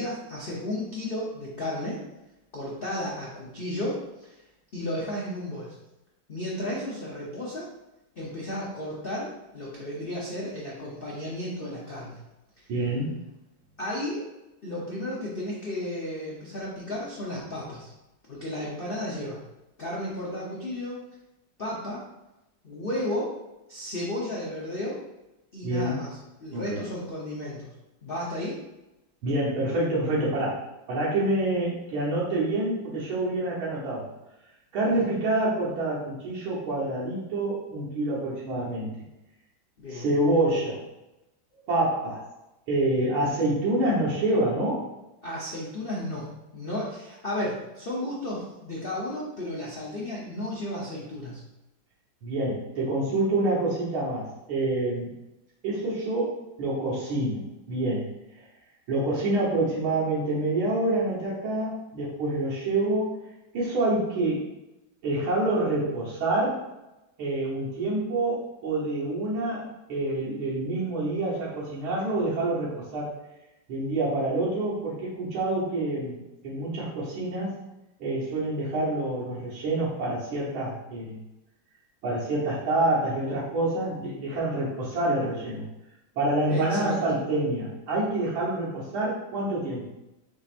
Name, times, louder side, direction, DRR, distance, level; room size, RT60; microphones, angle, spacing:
voice 1, 0.0-2.0 2.5-4.4 4.7-5.7 6.3-7.7 8.2-12.2 13.8-14.2 14.6-17.9 18.3-19.4 19.8-21.0 21.6-22.0 22.6-23.3 23.7-25.0 25.5-27.7 28.0-28.6 34.9-35.1 39.8-40.1 45.2-51.4 86.5-87.0, left 1 dB, 80° left, -5 dB, 0.5 m, -33 dB
voice 2, 12.7-13.2 25.6-26.0 26.5-26.8 29.2-34.1 34.7-38.9 39.9-40.8 41.7-42.2 42.7-44.9 52.2-55.1 55.6-58.1 58.9-63.2 63.5-64.5 65.0-66.6 67.2-73.1 73.7-77.6 78.0-81.2 82.0-85.7 86.2-89.9, right 2 dB, 80° right, -7 dB, 1.9 m, -27 dB
7.5 x 2.8 x 2.5 m, 0.96 s
omnidirectional pair, 2.3 m